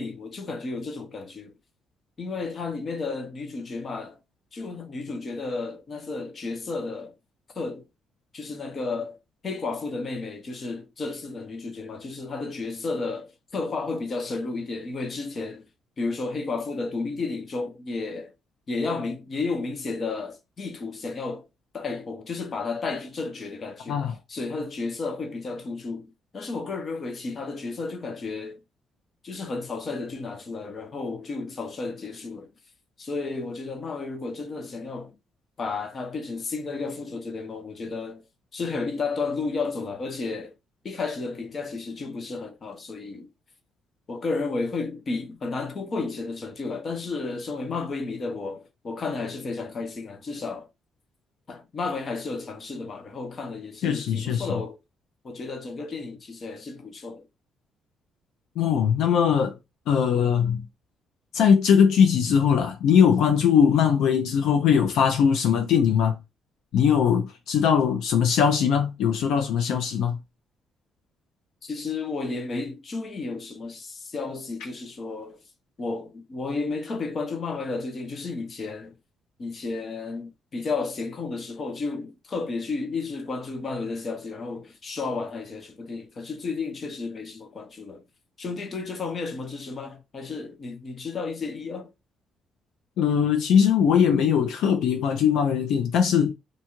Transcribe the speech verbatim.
我就感觉有这种感觉，因为它里面的女主角嘛，就女主角的那个角色的刻，就是那个黑寡妇的妹妹，就是这次的女主角嘛，就是她的角色的刻画会比较深入一点，因为之前比如说黑寡妇的独立电影中也也要明也有明显的意图想要带红，就是把她带去正确的感觉，啊，所以她的角色会比较突出。但是我个人认为其他的角色就感觉就是很草率的就拿出来，然后就草率的结束了。所以我觉得漫威如果真的想要把它变成新的一个复仇者联盟，我觉得是还有一大段路要走了，而且一开始的评价其实就不是很好，所以我个人认为会比很难突破以前的成就了。但是身为漫威迷的我，我看的还是非常开心啊，至少漫威还是有尝试的嘛，然后看的也是确实确实。挺不错的，我我觉得整个电影其实还是不错的。哦，那么呃，在这个剧集之后啦，你有关注漫威之后会有发出什么电影吗？你有知道什么消息吗？有收到什么消息吗？其实我也没注意有什么消息，就是说我我也没特别关注漫威了。最近就是以前以前比较闲空的时候，就特别去一直关注漫威的消息，然后刷完他以前的全部电影。可是最近确实没什么关注了。兄弟对这方面有什么支持吗？还是你你知道一些一二？呃，其实我也没有特别关注漫威的电影，但是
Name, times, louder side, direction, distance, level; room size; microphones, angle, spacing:
voice 1, 0.0-1.5 2.2-4.2 4.5-7.1 7.5-7.8 8.3-9.2 9.4-15.6 16.0-18.3 18.7-21.5 21.7-28.6 29.2-32.5 33.0-35.2 35.6-38.2 38.5-40.5 40.8-43.3 44.1-50.7 51.5-54.8 55.2-57.3 71.6-75.4 75.8-78.9 79.4-88.0 88.4-91.9, left 3 dB, 45° left, 0.7 m, -32 dB
voice 2, 53.8-54.5 58.6-59.5 59.9-60.6 61.3-66.2 66.7-70.2 93.0-96.3, left 7 dB, 85° left, 0.4 m, -20 dB
2.7 x 2.3 x 2.9 m
cardioid pair, 90°, 0 cm